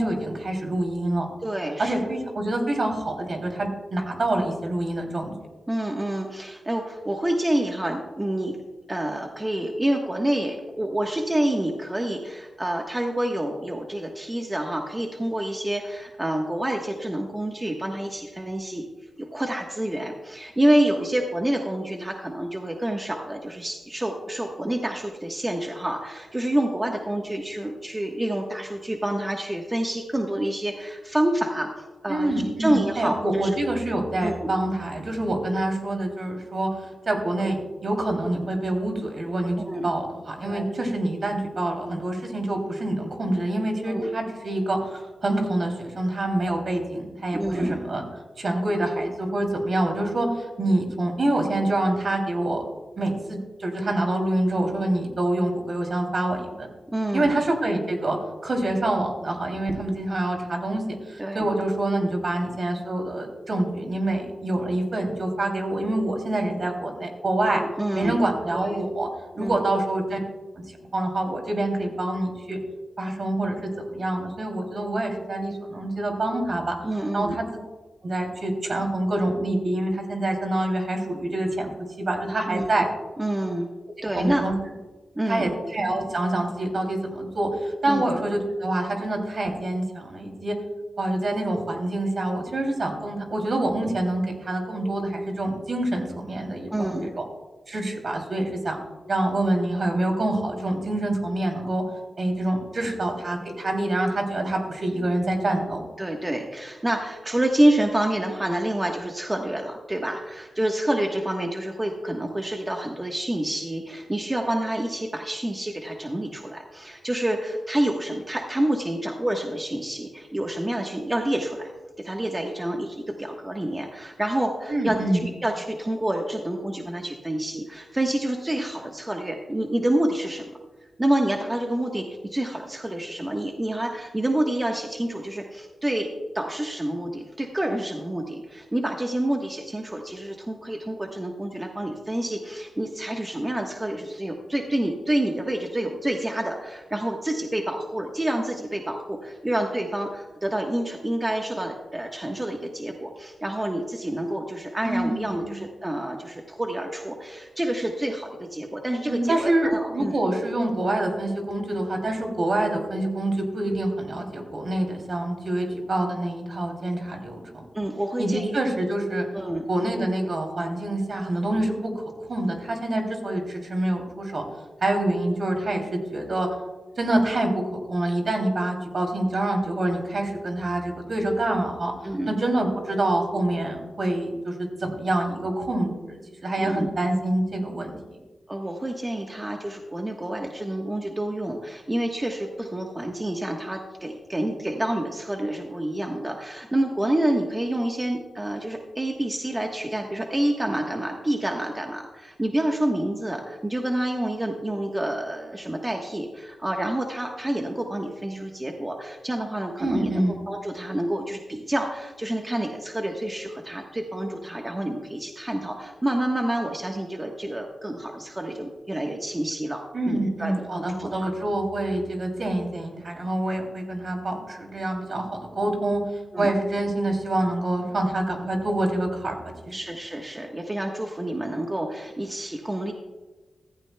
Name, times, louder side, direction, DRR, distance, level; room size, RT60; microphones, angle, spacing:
voice 1, 0.0-1.3 1.8-5.3 32.1-36.7 37.1-37.6 37.8-39.6 39.8-48.0 48.4-52.6 53.0-56.7 57.1-58.2 58.4-67.6 67.9-69.1 69.4-70.2 70.9-72.6 73.0-76.8 77.1-77.5 78.0-82.9 84.1-84.5 85.3-90.5 91.0-96.9 97.2-97.3 97.7-98.8 99.1-101.8 102.2-105.8 124.7-125.2 154.8-155.6 159.1-167.7 168.2-169.3 169.7-174.4 174.8-176.5 177.0-181.9 182.2-188.0 209.8-210.4 219.9-226.0 226.4-229.4 229.7-229.8, right 1 dB, 55° right, 2 dB, 2.9 m, -26 dB
voice 2, 1.4-2.1 5.7-8.6 8.9-18.8 19.2-32.3 32.6-33.6 34.2-34.5 39.6-39.9 40.4-40.7 43.9-44.1 46.5-46.6 47.3-47.8 56.9-57.3 61.2-61.5 67.6-68.2 68.5-68.7 69.4-69.6 76.8-77.4 82.5-82.7 83.2-83.7 84.0-84.4 85.1-85.5 87.9-88.2 96.7-97.1 106.0-121.7 122.0-130.5 131.0-136.1 136.3-160.2 167.7-168.5 169.3-169.7 182.0-182.3 186.6-186.9 188.5-221.3 226.3-226.5 229.7-232.9, right 1 dB, 20° right, 2 dB, 1.2 m, -28 dB
15.0 x 14.5 x 2.3 m, 1.2 s
cardioid pair, 55°, 0 cm